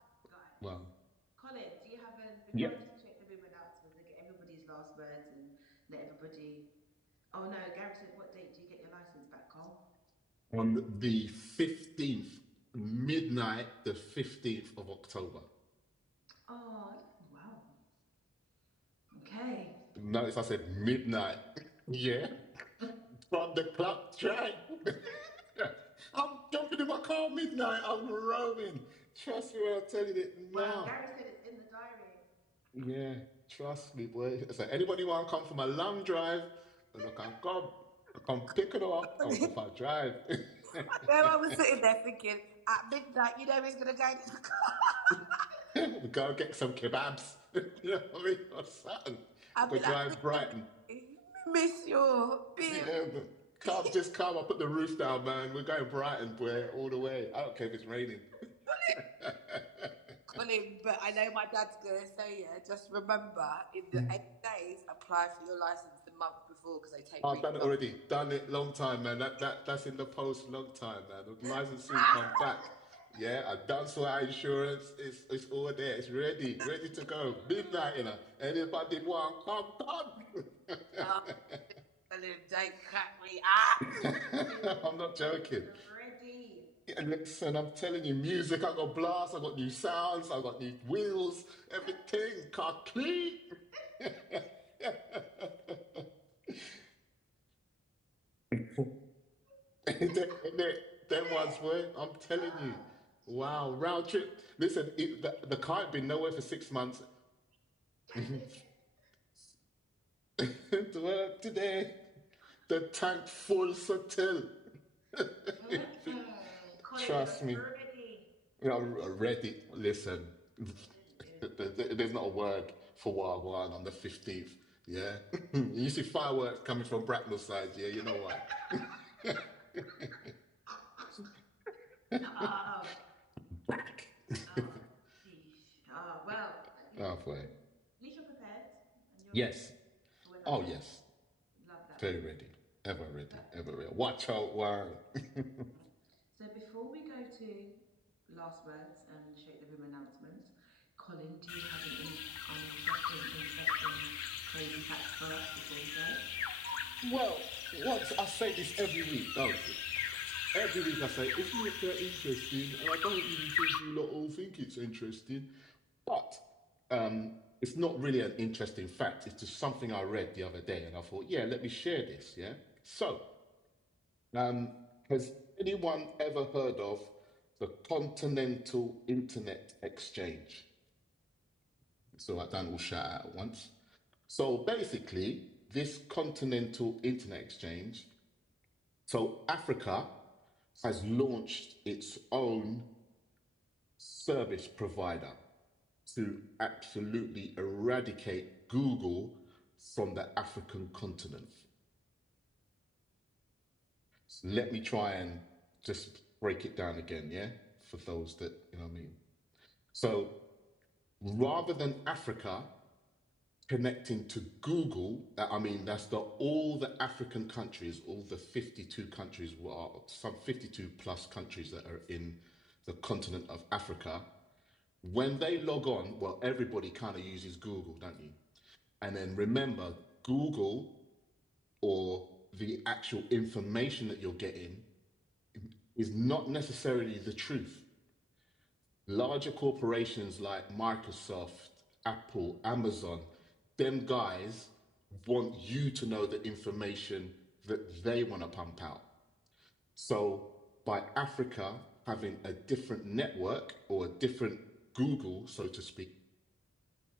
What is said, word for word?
Wow. Colin, do you have a, before I Yep. just check the room announcement and get everybody's last words and let everybody, oh no, Gareth said, what date do you get your license back, Cole? On the fifteenth, midnight, the fifteenth of October. Oh, wow. Okay. Notice I said midnight. Yeah. From the clock strike. I'm jumping in my car midnight. I'm roaming. Trust me when I'm telling it now. Well, Gareth said it's in the diary. Yeah, trust me, boy. So anybody want to come from a long drive, then I can come. I can pick it up and go for a drive. Well, I was sitting there thinking, at midnight, you know he's going to go into the car. We go get some kebabs. You know what I mean? Or something. Go drive like, Brighton. Miss you. Yeah, can't just come. I'll put the roof down, man. We're going Brighton, boy, all the way. I don't care if it's raining. Colin, but I know my dad's going to say, yeah, just remember, in the mm. eight days, apply for your license the month before because they take oh, I've done it already. Done it long time, man. That that That's in the post long time, man. The license soon come back. Yeah, I've done so our insurance. It's, it's all there. It's ready. Ready to go. Midnight, you know. Anybody want come, come. Oh, don't crack me up. I'm not joking. I'm ready. And listen, I'm telling you, music, I got blast, I got new sounds, I got new wheels, everything, car clean. Them ones were, I'm telling you. Wow, round trip. Listen, it, the, the car had been nowhere for six months. To work today, the tank full so till. Trust me. Ready. You know, ready. Listen, there's not a word for Wagwan on the fifteenth. Yeah, you see fireworks coming from Bracknell side. Yeah, you know what? oh. Back. oh, oh, well. Oh, boy. At least you're prepared. And you're yes. Ready. Oh, yes. Love that. Very ready. Ever ready. Ever ready. Watch out, wow. So before we go to last words and shake the room announcements, Colin, do you have any interesting, interesting, crazy facts for us before we go? Well, once I say this every week, don't you? Every week I say, it's not that interesting, and I don't even think you lot all think it's interesting, but um, it's not really an interesting fact. It's just something I read the other day, and I thought, yeah, let me share this, yeah? So, um, has anyone ever heard of the Continental Internet Exchange? So I've done all shout out at once. So basically, this Continental Internet Exchange, so Africa has launched its own service provider to absolutely eradicate Google from the African continent. So let me try and just break it down again, yeah? For those that, you know what I mean? So rather than Africa connecting to Google, I mean, that's the all the African countries, all the fifty-two countries, are some fifty-two plus countries that are in the continent of Africa. When they log on, well, everybody kind of uses Google, don't you? And then remember, Google or the actual information that you're getting is not necessarily the truth. Larger corporations like Microsoft, Apple, Amazon, them guys want you to know the information that they want to pump out. So by Africa having a different network or a different Google, so to speak,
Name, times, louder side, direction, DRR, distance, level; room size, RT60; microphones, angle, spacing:
voice 1, 0.3-0.6 1.4-2.8 3.0-6.6 7.3-9.7 16.5-17.7 19.1-19.7 25.0-25.1 30.5-32.2 33.6-33.8 37.0-37.4 45.5-45.8 56.5-56.7 58.7-58.8 71.4-71.6 71.9-72.2 72.5-73.2 76.9-78.1 84.4-84.9 85.2-86.6 91.8-91.9 93.7-94.2 101.1-101.5 102.3-102.8 103.2-103.6 108.1-108.5 109.0-109.1 112.4-112.5 115.6-118.2 120.7-121.4 127.9-129.0 129.9-130.2 130.7-131.4 132.2-132.9 134.5-134.8 135.2-137.1 138.0-138.6 139.1-139.5 140.2-140.5 141.6-142.0 143.3-143.4 146.4-147.7 148.3-152.2 152.4-154.1 154.5-156.2, right 2 dB, 90° right, 1 dB, 2.2 m, -47 dB
voice 2, 10.5-12.4 12.7-15.4 20.0-21.4 21.9-22.7 23.3-25.3 25.6-25.7 26.0-30.9 32.7-33.2 33.5-36.5 36.9-37.7 38.3-40.9 45.7-50.6 52.7-53.3 53.6-58.2 59.2-60.4 63.9-64.1 67.2-72.6 73.1-81.3 83.8-85.9 86.9-93.6 94.0-94.5 94.8-96.1 96.5-96.8 98.8-98.9 99.9-100.8 101.1-102.8 103.3-107.1 108.1-108.4 109.4-109.5 110.4-111.9 112.5-114.5 115.1-115.8 116.1-116.2 116.4-116.6 117.0-117.6 118.6-120.3 120.6-120.9 121.4-124.5 124.9-125.2 125.5-128.4 129.2-129.4 129.7-130.1 131.2-131.3 131.7-132.3 132.8-132.9 133.7-134.7 135.1-135.2 137.0-137.5 139.3-139.7 140.5-141.0 142.0-142.5 142.8-143.3 143.5-145.7 157.0-157.4 157.7-159.7 160.5-165.7 166.1-166.4 166.9-167.3 167.6-172.6 172.8-173.2 174.3-174.7 175.1-175.3 175.6-177.1 177.6-180.6 182.2-183.7 184.3-185.4 185.7-188.1 189.1-190.1 190.8-192.8 194.0-195.4 196.1-198.4 198.7-199.3 199.8-201.6 204.3-205.4 205.8-206.1 206.4-207.5 207.8-209.1 209.9-210.3 211.2-212.7 213.7-222.3 222.9-224.2 225.0-228.3 228.6-228.8 229.0-229.9 230.2-230.8 231.8-232.2 232.5-234.8 235.5-235.7 236.0-237.8 239.1-241.7 242.0-243.3 243.8-244.7 245.1-247.3 247.6-249.0 250.0-250.4 250.9-254.6 254.9-256.0, equal, ahead, 4 dB, 0.3 m, -37 dB
voice 3, 40.9-42.4 42.7-45.5 49.5-50.0 50.3-50.5 50.9-52.9 53.6-53.9 58.7-58.9 60.4-65.8 66.1-66.3 66.6-67.2 71.4-71.6 71.9-72.5 76.6-76.7 81.0-81.2 82.1-84.0, right 7 dB, 70° right, 14 dB, 0.5 m, -32 dB
sound 1, 151.5-163.8, left 9 dB, 75° left, 0.6 m, -39 dB
12.0 x 6.2 x 5.8 m, 1.2 s
head